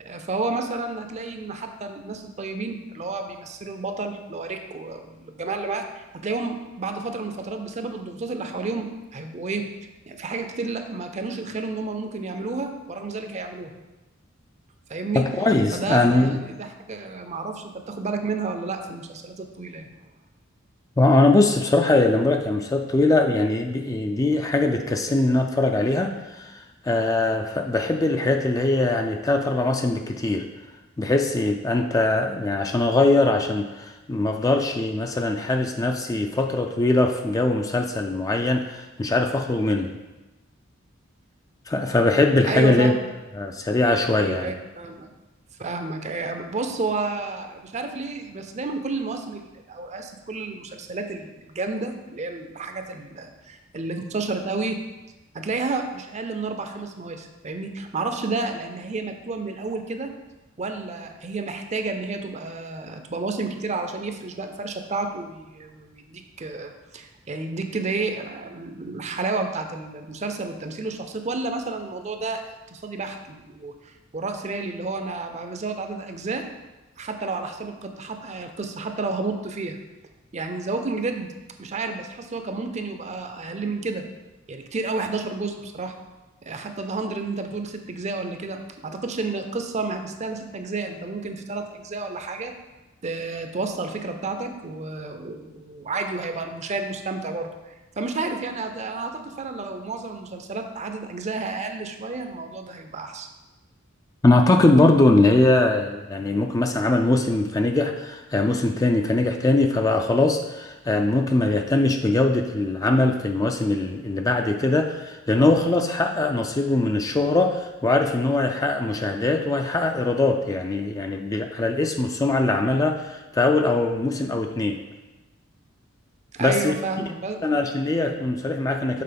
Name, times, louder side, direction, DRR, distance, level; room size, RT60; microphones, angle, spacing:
voice 1, 0.0-9.6 10.1-13.7 14.9-15.2 15.7-19.9 42.4-43.1 44.1-45.1 45.6-54.8 55.3-60.1 60.6-72.4 72.7-76.4 77.0-79.8 80.3-81.3 81.6-84.0 84.5-85.9 86.5-92.5 93.0-103.3 126.3-127.6, right 3 dB, 35° right, 6 dB, 0.5 m, -31 dB
voice 2, 15.4-16.4 21.0-30.4 31.0-39.9 41.7-42.9 43.4-44.5 104.2-124.8 126.4-126.8 127.4-129.0, left 2 dB, 15° left, 4 dB, 0.3 m, -21 dB
6.7 x 3.9 x 5.1 m, 1.1 s
head